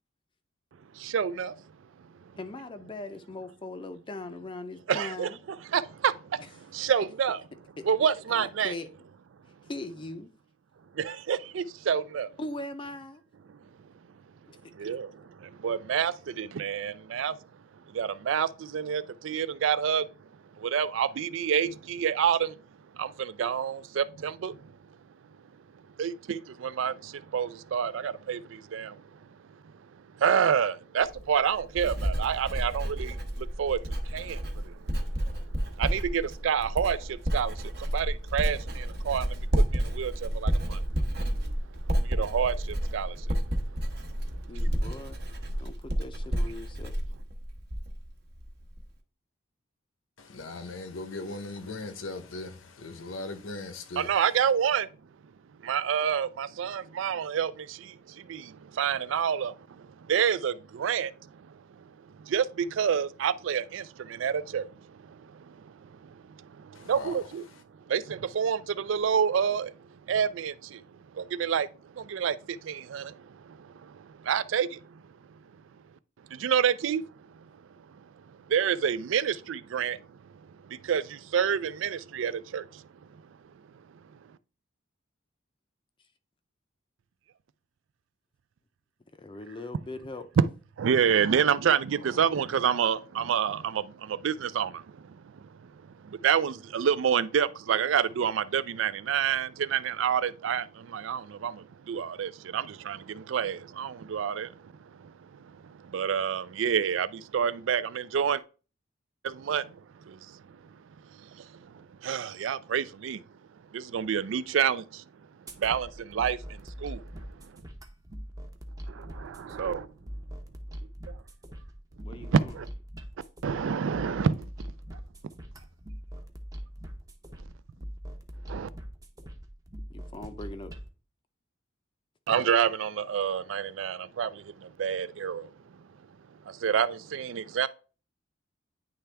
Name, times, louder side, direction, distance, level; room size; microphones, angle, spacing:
voice 1, 0.9-1.6 2.0-2.5 4.9-9.1 10.9-12.3 13.5-13.6 14.7-17.4 17.9-20.1 20.5-22.6 22.9-24.7 26.0-29.3 29.7-29.9 30.1-40.9 41.4-41.5 41.9-43.5 44.0-44.9 54.0-54.9 55.6-67.5 67.9-70.8 71.1-75.0 76.3-77.5 77.9-83.2 90.4-90.5 90.8-108.4 109.2-110.7 111.0-113.2 113.7-115.0 115.5-117.6 118.9-119.9 122.1-122.7 123.4-124.5 128.5-128.7 132.3-135.9 136.4-137.7, right 7 dB, 70° right, 0.4 m, -29 dB
voice 2, 2.4-5.4 7.8-7.9 8.3-8.9 9.7-10.3 12.4-13.2 14.5-14.6 44.5-45.2 45.6-47.0 89.2-90.3 122.0-122.5 129.9-130.7, left 2 dB, 25° left, 0.5 m, -40 dB
Writing, 31.0-48.1 48.4-48.8, equal, 55° right, 1.0 m, -30 dB
voice 3, 50.2-54.2 66.7-67.2, left 2 dB, 80° left, 0.9 m, -39 dB
sound 1, 115.5-130.9, equal, 20° right, 0.7 m, -42 dB
9.7 x 3.3 x 3.4 m
head